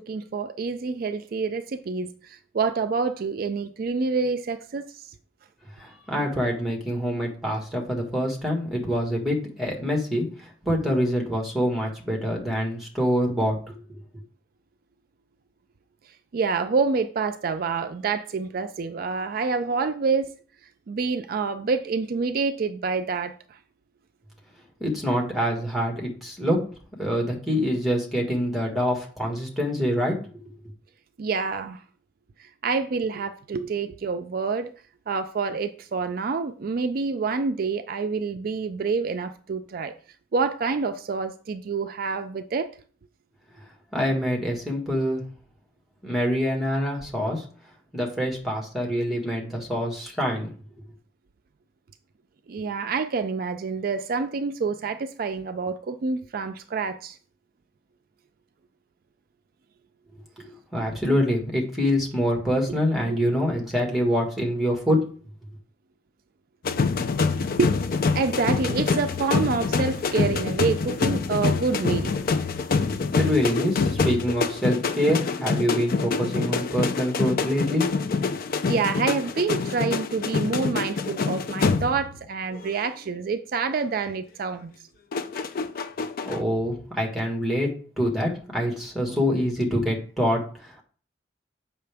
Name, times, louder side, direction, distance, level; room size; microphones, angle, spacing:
voice 1, 0.0-5.1 16.3-20.3 20.9-23.6 31.2-31.8 32.4-34.7 35.1-39.9 40.3-42.7 52.5-57.2 67.6-67.7 68.1-72.1 78.6-84.7 89.1-89.2, right 4 dB, 50° right, 0.4 m, -27 dB
voice 2, 5.8-13.8 24.8-26.6 27.0-30.2 43.9-45.2 46.0-47.4 47.9-50.5 60.4-65.1 72.9-77.9 86.2-90.8, equal, ahead, 1.5 m, -25 dB
sound 1, 66.6-82.2 82.5-82.9 85.1-86.4, left 4 dB, 50° left, 0.4 m, -26 dB
7.6 x 5.6 x 3.4 m
head